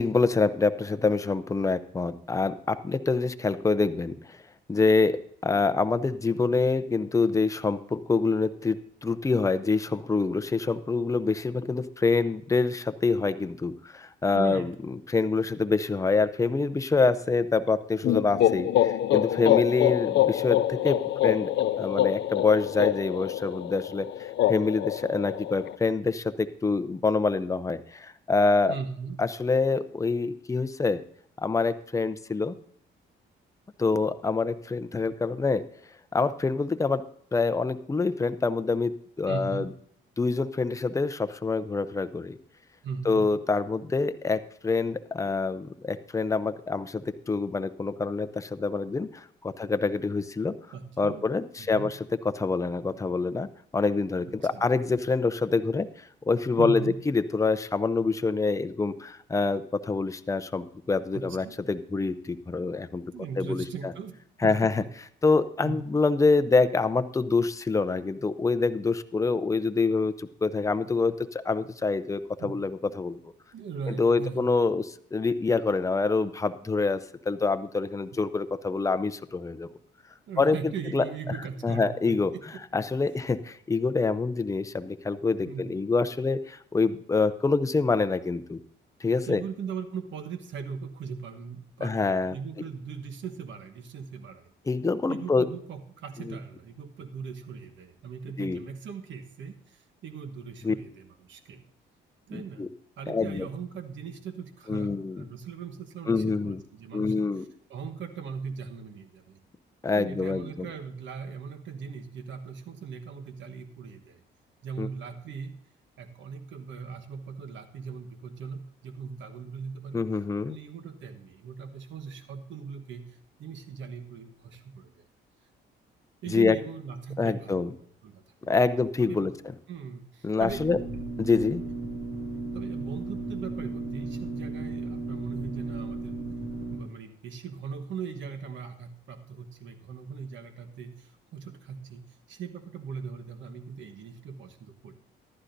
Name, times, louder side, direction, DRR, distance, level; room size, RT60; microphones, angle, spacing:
voice 1, 0.0-4.4 4.7-14.7 15.1-21.5 21.8-28.7 29.2-31.0 31.4-32.6 33.8-35.6 36.1-37.0 37.3-38.9 39.2-39.7 40.2-42.4 43.0-50.5 51.0-52.0 52.2-53.5 53.7-63.0 63.4-63.9 64.4-64.7 65.2-73.2 73.9-79.7 80.4-81.0 81.6-82.3 82.7-88.6 89.0-89.4 91.8-92.4 94.7-95.5 96.2-96.4 98.4-98.6 100.6-100.7 102.3-102.7 103.1-103.5 104.7-105.2 106.1-106.6 106.9-107.4 109.8-110.7 114.8-114.9 119.9-120.6 126.3-126.6 127.2-127.7 128.5-129.3 130.2-130.8 131.2-131.6, left 4 dB, 15° left, 12 dB, 0.6 m, -26 dB
voice 2, 14.3-14.7 28.7-29.2 39.3-39.7 42.8-43.3 49.6-49.7 50.7-51.3 51.6-51.9 54.3-54.6 56.6-57.0 61.1-61.5 63.1-64.1 64.4-64.9 65.6-65.7 72.4-72.6 72.9-73.0 73.5-74.5 80.3-82.4 85.4-85.7 89.3-94.5 95.1-101.6 102.3-102.6 103.0-109.4 109.9-114.2 114.6-115.6 116.0-120.0 120.5-125.0 126.2-127.7 128.0-128.7 129.0-129.3 129.7-130.6 132.5-136.2 136.7-144.9, right 6 dB, 70° right, 7 dB, 1.2 m, -39 dB
sound 1, 18.0-25.8, left 12 dB, 65° left, 0.4 m, -25 dB
sound 2, 130.4-136.8, right 3 dB, 90° right, 3.3 m, -35 dB
14.5 x 11.5 x 2.7 m, 0.63 s
cardioid pair, 90°, 20 cm